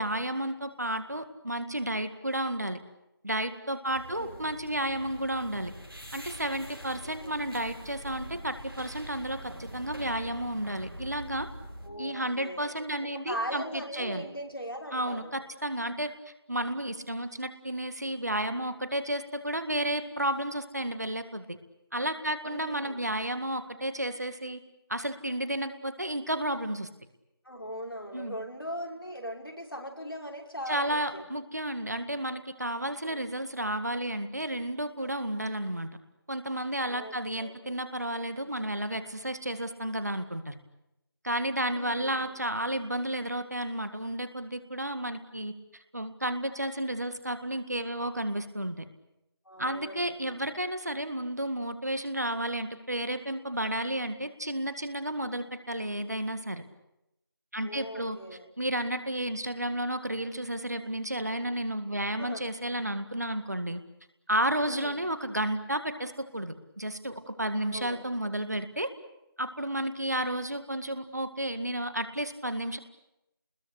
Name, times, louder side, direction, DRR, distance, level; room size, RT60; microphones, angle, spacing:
voice 1, 0.0-2.8 3.2-5.7 6.1-11.5 12.0-14.2 14.9-16.1 16.5-21.6 21.9-24.6 24.9-26.9 28.1-28.4 30.7-35.9 36.3-40.5 41.2-45.5 45.9-48.8 49.6-56.6 57.5-58.2 58.6-63.8 64.3-68.9 69.4-72.8, right 1 dB, 45° right, 10 dB, 1.9 m, -32 dB
sound 1, 3.9-11.9, equal, 65° right, 6.5 m, -44 dB
voice 2, 4.0-4.4 7.0-7.4 11.8-12.8 13.1-15.3 22.4-23.1 27.4-31.2 33.0-33.2 36.8-37.8 41.7-42.2 49.5-50.1 55.2-55.3 57.6-58.5 62.2-62.4 64.7-65.0 67.6-68.0, equal, 65° left, 1 dB, 6.2 m, -40 dB
28.5 x 21.0 x 8.2 m, 0.86 s
figure-of-eight pair, 175°, 13 cm